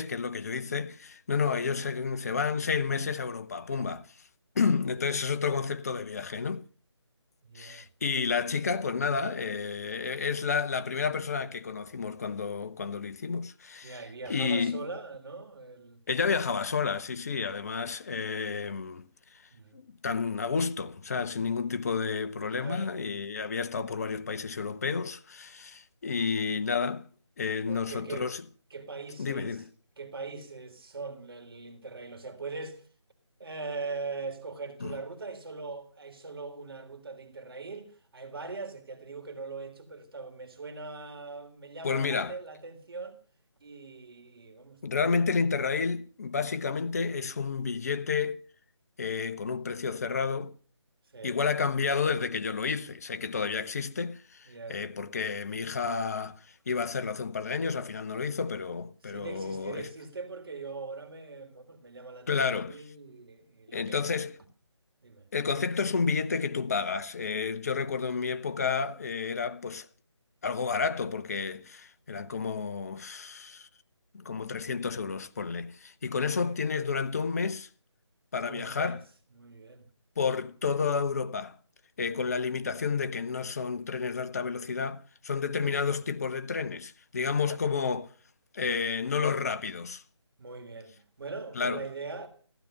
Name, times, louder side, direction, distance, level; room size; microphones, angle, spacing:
voice 1, 0.0-4.2 4.5-6.7 7.5-14.0 14.3-14.8 16.1-19.1 19.3-19.4 19.7-27.1 27.4-28.4 29.2-29.6 34.8-35.0 41.8-42.3 44.8-48.4 49.0-50.5 51.2-59.9 62.3-62.8 63.7-64.4 65.3-69.9 70.4-73.7 74.1-77.7 78.3-79.0 80.2-81.5 82.0-88.1 88.5-90.0 91.5-91.8, left 5 dB, 35° left, 0.8 m, -30 dB
voice 2, 7.4-7.9 13.8-16.0 17.3-17.5 19.5-19.8 22.5-22.9 27.7-28.3 28.7-29.6 30.0-32.9 33.4-43.2 43.6-45.2 51.1-51.4 54.5-54.8 59.0-64.1 65.0-65.3 76.3-76.7 78.4-79.0 79.3-79.8 90.4-92.3, right 4 dB, 50° right, 3.5 m, -41 dB
15.5 x 13.5 x 6.7 m
figure-of-eight pair, 155°, 15 cm